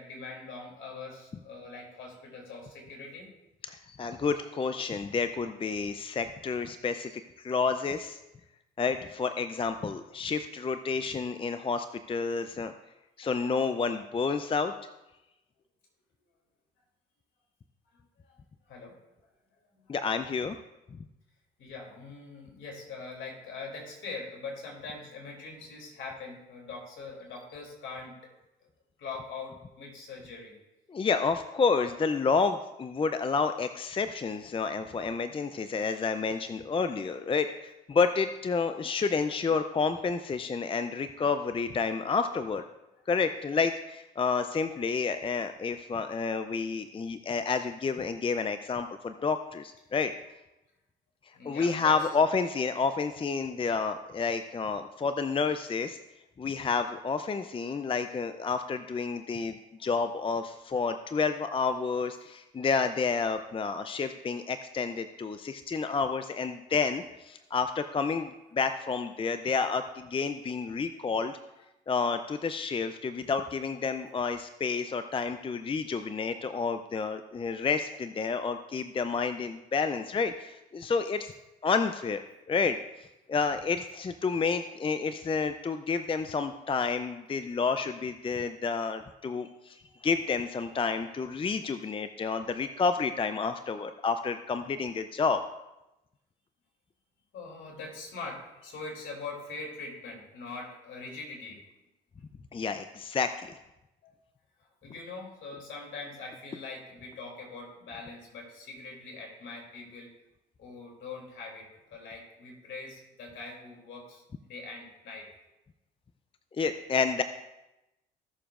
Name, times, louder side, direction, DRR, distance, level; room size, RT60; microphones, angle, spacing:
voice 1, 0.0-3.3 18.3-18.4 18.6-18.9 19.7-20.0 21.6-28.1 29.0-30.5 51.3-52.1 91.4-91.5 93.4-93.5 97.3-101.6 104.0-104.1 104.6-110.1 110.6-114.2 114.5-115.3, left 3 dB, 65° left, 0 dB, 3.1 m, -42 dB
voice 2, 3.6-7.1 7.4-8.2 8.8-12.7 13.2-14.7 19.9-20.6 30.9-42.6 43.1-50.1 51.4-56.0 56.4-71.4 71.9-81.3 81.6-82.2 82.5-82.8 83.3-95.4 102.5-103.6 116.6-117.2, left 5 dB, 25° left, 9 dB, 0.5 m, -30 dB
16.0 x 6.7 x 2.5 m, 0.97 s
supercardioid pair, 65°, 21 cm